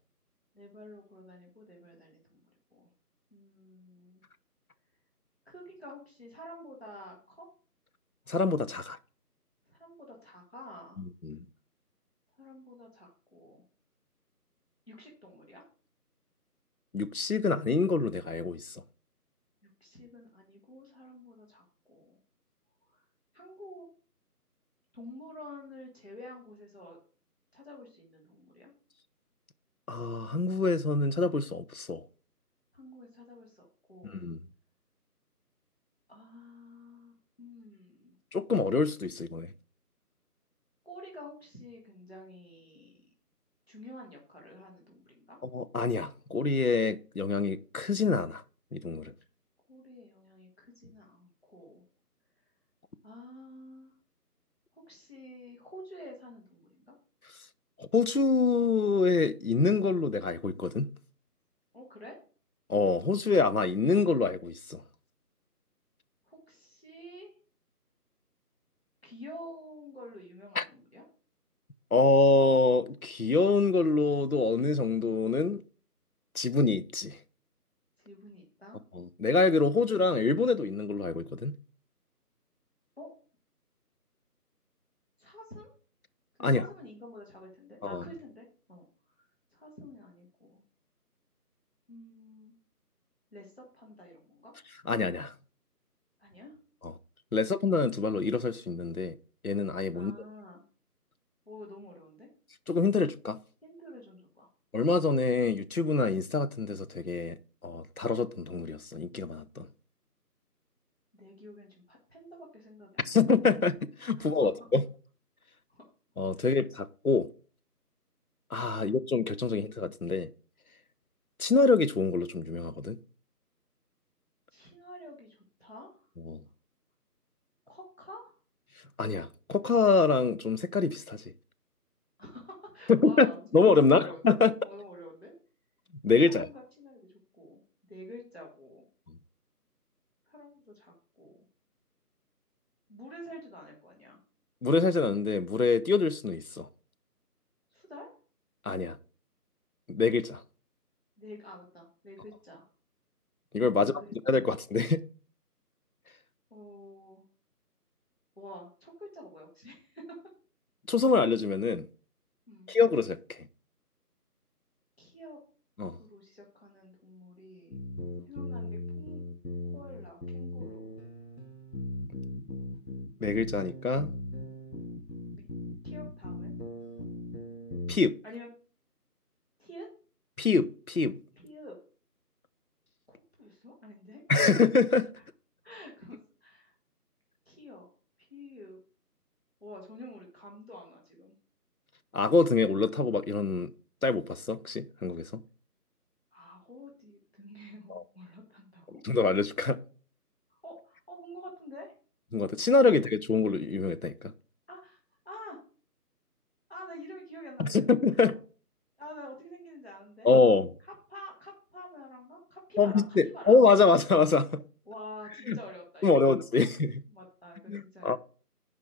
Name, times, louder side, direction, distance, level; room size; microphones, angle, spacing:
voice 1, 0.5-2.4 2.7-2.9 3.3-4.2 5.5-7.5 9.7-11.0 12.4-13.6 14.9-15.6 19.8-22.2 22.9-23.0 23.3-23.9 24.9-27.0 27.5-28.7 32.7-34.2 36.1-38.2 40.8-43.0 43.7-45.4 49.7-51.8 53.0-53.9 54.9-57.0 61.7-62.2 66.3-67.3 69.0-71.0 78.0-78.8 83.0-83.1 85.2-85.7 86.4-88.9 89.5-90.6 91.9-92.5 93.3-94.5 96.2-96.6 99.9-100.6 101.5-102.3 103.6-104.5 111.1-113.5 114.1-114.7 115.7-115.8 116.4-116.6 118.7-118.9 124.5-126.1 127.7-128.4 132.2-134.4 134.6-135.3 136.2-137.6 137.9-138.8 140.3-141.3 142.9-144.2 147.7-148.1 151.2-152.6 153.7-154.6 156.5-157.2 158.4-160.2 162.5-162.7 165.0-165.4 166.0-167.8 168.3-169.2 169.6-171.0 175.3-175.5 175.8-176.6 178.2-178.5 179.6-179.9 181.4-181.8 183.1-184.7 185.2-185.3 185.6-186.7 187.5-187.9 188.2-188.8 189.6-191.3 196.3-199.0 200.5-201.9 204.7-205.6 206.7-207.8 208.2-208.3 209.0-210.3 211.1-213.6 214.9-216.3 217.1-218.1, left 1 dB, 40° left, 1.9 m, -48 dB
voice 2, 8.3-9.0 11.0-11.4 16.9-18.8 29.9-32.0 34.1-34.4 38.3-39.5 45.4-48.4 48.7-49.1 57.8-60.9 62.7-64.8 70.6-70.7 71.9-75.6 76.4-77.2 78.9-81.5 86.4-86.6 87.8-88.0 94.9-95.3 96.8-96.9 97.3-99.1 99.4-100.1 102.7-103.4 104.7-107.4 107.6-109.7 113.0-114.8 116.2-117.3 118.5-120.3 121.4-123.0 126.3-126.4 129.0-131.2 132.9-134.5 136.0-136.5 144.6-146.7 148.7-149.0 149.9-150.4 153.5-155.0 160.9-161.9 162.7-163.4 165.8-166.0 173.2-174.1 177.9-178.2 180.4-181.2 184.3-185.1 192.1-193.7 194.0-195.3 197.9-198.0 199.0-199.8 202.3-204.1 207.6-208.4 210.2-210.7 212.8-214.6 215.5-215.6 216.0-216.9 217.7-218.2, left 4 dB, 65° left, 0.6 m, -26 dB
sound 1, 167.7-177.9, left 2 dB, 90° left, 1.8 m, -38 dB
6.7 x 5.1 x 6.0 m
figure-of-eight pair, 175°, 48 cm